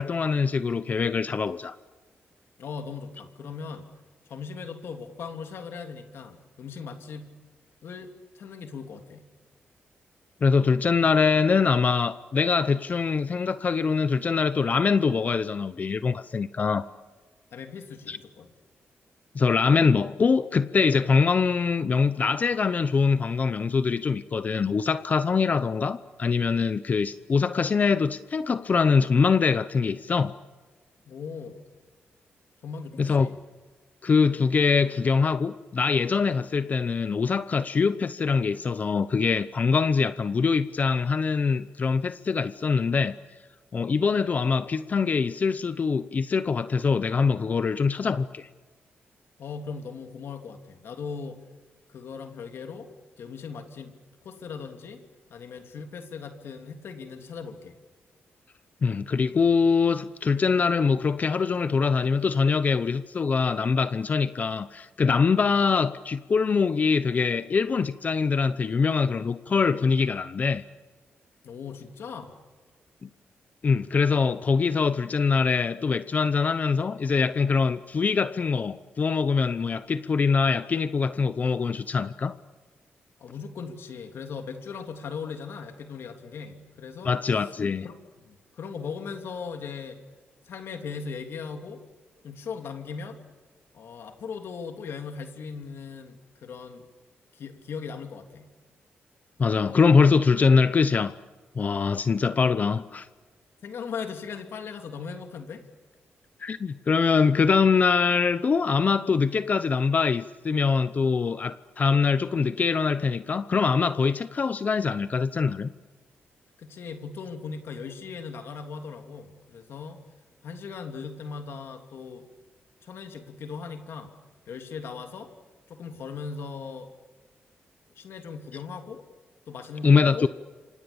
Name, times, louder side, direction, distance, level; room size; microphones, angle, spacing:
voice 1, 0.0-1.7 10.4-16.9 18.1-18.2 19.3-30.3 33.0-33.3 34.0-43.1 43.7-48.5 58.8-70.6 73.0-73.1 73.6-82.4 87.0-87.9 99.4-101.2 101.6-103.1 106.4-115.7 129.8-130.3, left 5 dB, 40° left, 0.8 m, -23 dB
voice 2, 2.6-3.9 4.3-7.3 7.8-9.3 17.5-18.5 31.0-31.6 32.6-33.4 49.4-51.4 51.9-52.9 53.2-53.9 54.2-55.0 55.3-57.8 71.4-72.3 83.2-87.1 87.8-88.0 88.2-90.0 90.4-91.8 92.2-93.2 93.7-96.9 97.3-98.5 103.6-105.6 116.6-120.0 120.4-122.3 122.8-124.1 124.5-125.3 125.7-126.9 128.0-129.0 129.5-130.3, left 5 dB, 70° left, 3.0 m, -38 dB
28.5 x 25.5 x 7.1 m
wide cardioid pair, 130°, 4 cm